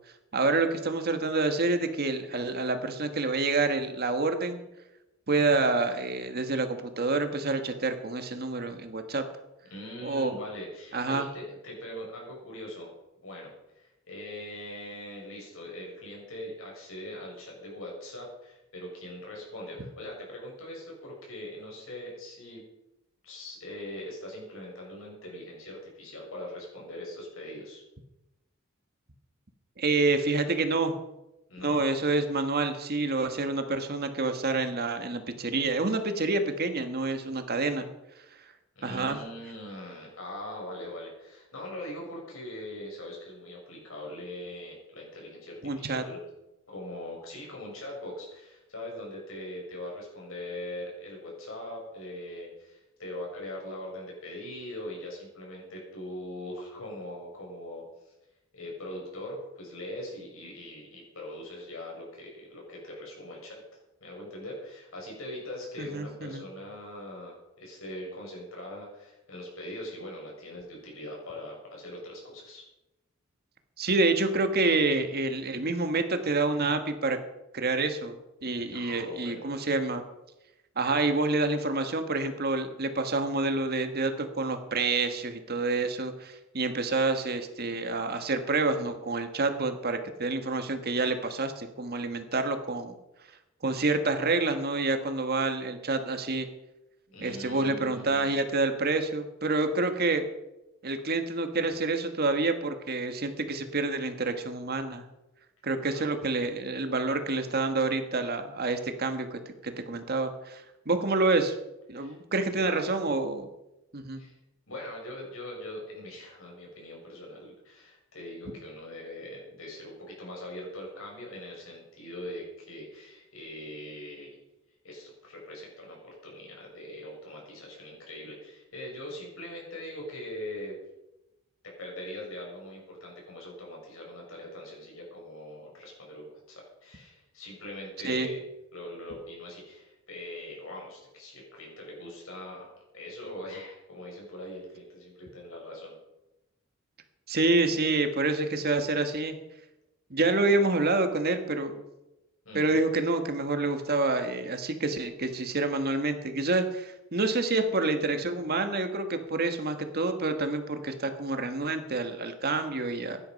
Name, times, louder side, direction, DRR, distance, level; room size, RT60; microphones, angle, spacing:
voice 1, 0.3-4.6 5.3-9.2 10.0-10.4 10.9-11.3 29.8-30.9 31.6-37.9 38.8-39.2 45.6-46.0 65.9-66.4 73.8-77.2 77.5-78.2 78.4-80.0 80.8-92.9 93.6-96.5 97.2-100.3 100.8-105.0 105.6-111.5 111.9-113.5 113.9-114.2 138.0-138.3 147.3-149.3 150.1-151.8 152.5-163.2, right 3 dB, 50° right, 7 dB, 1.6 m, -28 dB
voice 2, 9.7-12.9 13.2-22.6 23.2-27.8 31.5-31.8 38.7-46.2 46.7-58.1 58.5-63.6 64.0-72.6 78.6-79.5 97.1-98.4 105.8-106.5 106.8-107.0 107.3-107.5 111.9-112.2 112.5-112.8 114.2-114.3 114.7-124.4 124.8-130.8 131.6-138.4 138.7-142.7 142.9-146.0 152.4-152.8, left 1 dB, 75° left, -2 dB, 6.8 m, -41 dB
16.5 x 11.5 x 5.3 m, 0.95 s
head